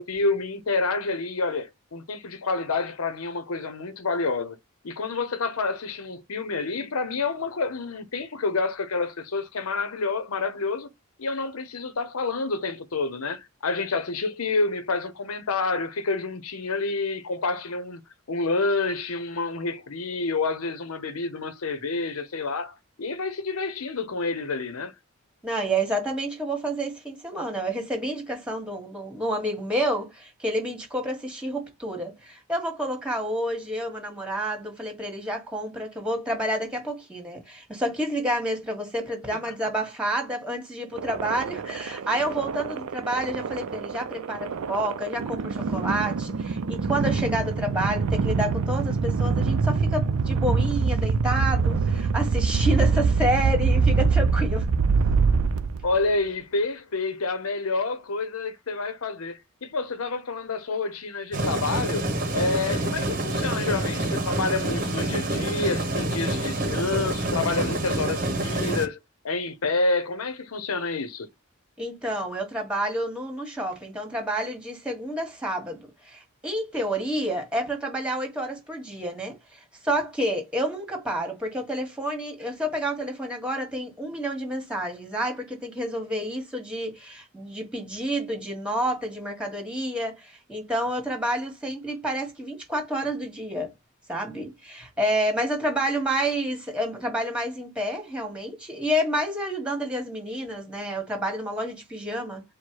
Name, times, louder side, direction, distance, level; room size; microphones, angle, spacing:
voice 1, 0.0-4.6 4.8-10.9 11.2-18.0 18.3-24.9 55.8-62.0 62.3-69.0 69.2-71.3, left 3 dB, 80° left, 0.8 m, -28 dB
voice 2, 25.4-54.7 71.8-93.7 94.1-102.4, right 1 dB, 5° right, 1.4 m, -29 dB
sound 1, 41.0-56.1, right 4 dB, 80° right, 0.4 m, -24 dB
sound 2, 61.3-68.9, right 1 dB, 40° right, 0.9 m, -27 dB
4.5 x 2.1 x 4.5 m
head